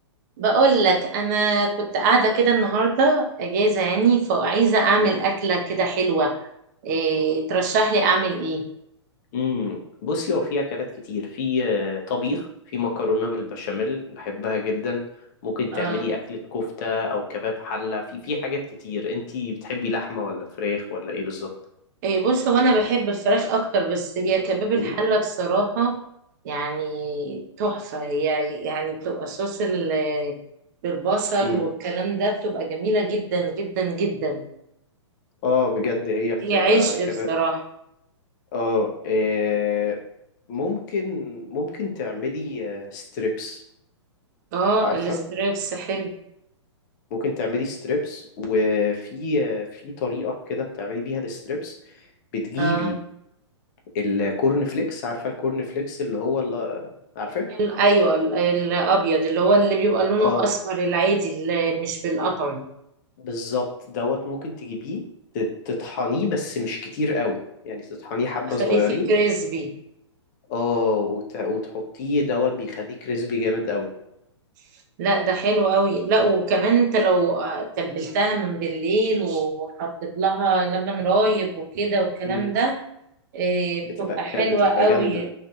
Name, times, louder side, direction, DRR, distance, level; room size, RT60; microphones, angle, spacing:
voice 1, 0.4-6.3 6.8-8.6 15.7-16.0 22.0-26.0 26.4-30.4 30.8-34.4 36.4-37.6 44.5-46.1 52.6-53.0 57.6-62.7 68.6-68.8 69.1-69.7 75.0-82.8 83.3-85.3, right 3 dB, 40° right, 2 dB, 0.4 m, -22 dB
voice 2, 9.3-12.5 12.7-15.0 15.4-21.5 24.7-25.0 31.4-31.6 35.4-37.3 38.5-40.0 40.5-43.6 44.8-45.2 47.1-51.8 52.3-52.9 53.9-56.9 57.2-57.5 60.2-60.5 63.2-65.1 65.3-67.4 67.6-69.1 70.5-73.9 82.2-82.5 83.8-85.1, left 3 dB, 40° left, 1 dB, 0.5 m, -26 dB
2.5 x 2.4 x 2.2 m, 0.78 s
figure-of-eight pair, 115°, 15 cm